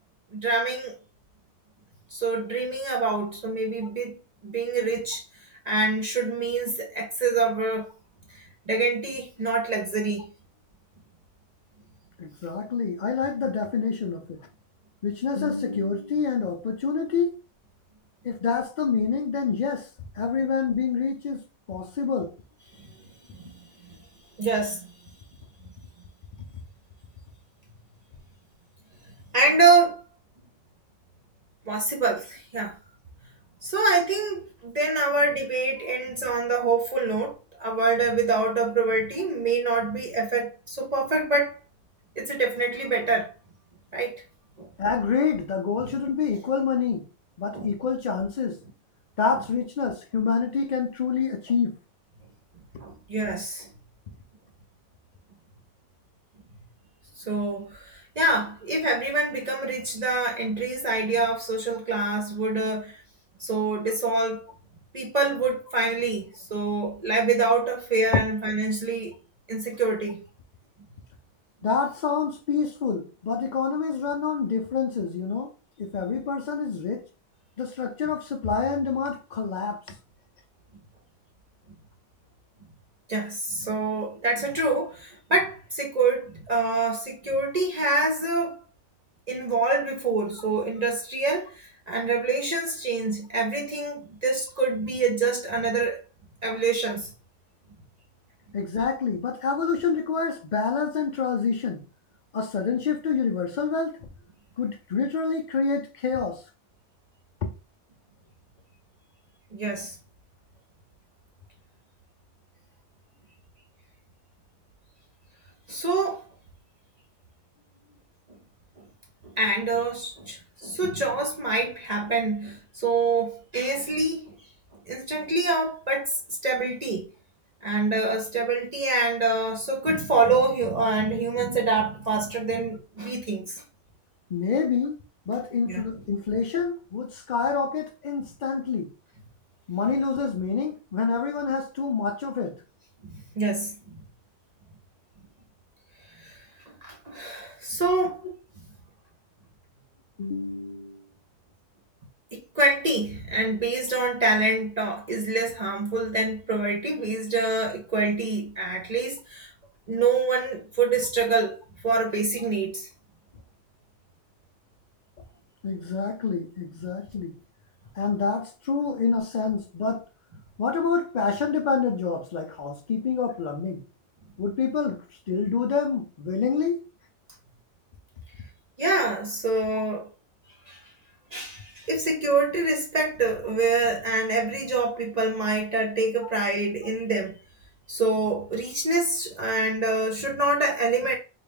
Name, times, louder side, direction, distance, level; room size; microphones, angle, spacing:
voice 1, 0.3-0.9 2.1-4.2 4.4-5.2 5.7-7.9 8.3-10.3 23.4-23.5 23.8-24.0 24.4-24.9 29.3-30.0 31.7-32.7 33.6-41.5 42.2-43.3 43.9-44.2 44.6-44.7 47.5-47.7 52.8-53.7 57.2-63.0 63.4-64.5 64.9-69.1 69.5-70.2 83.1-88.6 89.3-96.0 96.4-97.1 109.5-109.9 115.7-116.2 119.4-124.4 124.9-126.1 126.4-127.1 127.6-133.6 135.7-135.8 143.1-144.0 146.2-146.4 146.8-148.2 152.3-159.5 159.9-161.6 161.8-162.9 178.8-180.1 180.7-180.8 181.3-187.4 187.9-191.1, right 3 dB, 45° right, 0.6 m, -26 dB
voice 2, 12.2-14.4 15.0-17.4 18.2-19.9 20.2-21.4 21.7-22.3 44.8-47.1 47.4-48.6 49.2-51.7 71.6-75.5 75.8-77.0 77.6-79.8 98.5-101.8 102.3-104.0 104.6-106.4 134.3-135.0 135.3-138.9 139.7-142.6 148.2-148.3 150.2-151.0 165.6-167.4 168.0-170.0 170.6-173.8 174.4-176.9, left 5 dB, 55° left, 0.5 m, -27 dB
3.9 x 2.2 x 3.4 m
omnidirectional pair, 1.2 m